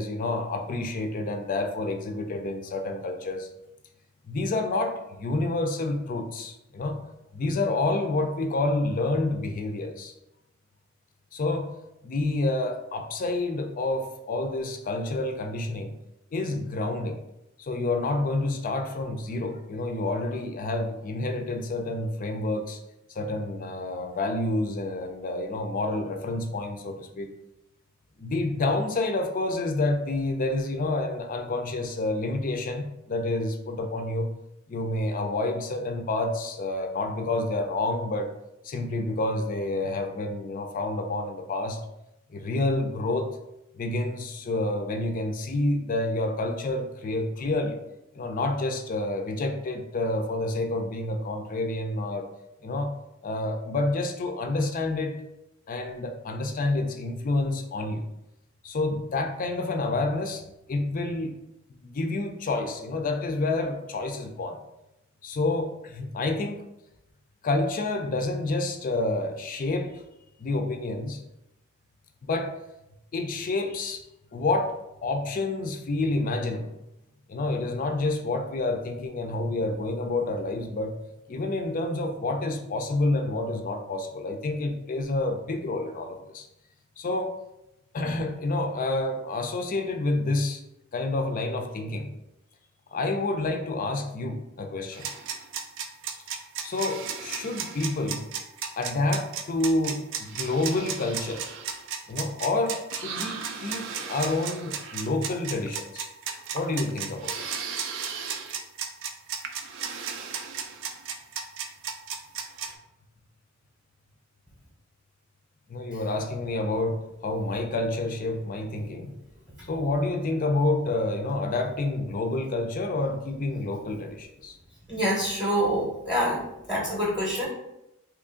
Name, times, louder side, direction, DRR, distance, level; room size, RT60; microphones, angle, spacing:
voice 1, 0.0-3.5 4.3-7.0 7.3-10.1 11.3-11.7 12.0-15.9 16.3-17.2 17.6-22.8 23.1-27.3 28.2-34.3 34.7-38.3 38.6-41.8 42.3-43.3 43.8-47.8 48.1-52.3 52.6-52.9 53.2-55.2 55.7-58.0 58.6-60.4 60.7-61.3 61.8-64.6 65.2-66.7 67.4-70.0 70.4-71.2 72.2-72.5 73.1-74.0 74.3-74.7 75.0-76.7 77.3-81.0 81.3-86.5 87.0-87.3 87.9-90.6 90.9-92.1 92.9-95.1 96.6-98.2 98.8-101.5 102.1-106.1 106.5-107.4 115.7-119.1 119.7-124.6, left 2 dB, 40° left, 6 dB, 0.4 m, -28 dB
sound 1, 94.9-112.7, right 7 dB, 65° right, 0.4 m, -34 dB
voice 2, 124.9-126.4 126.7-127.4, equal, 5° right, -6 dB, 0.8 m, -26 dB
2.9 x 2.5 x 3.6 m, 0.88 s
head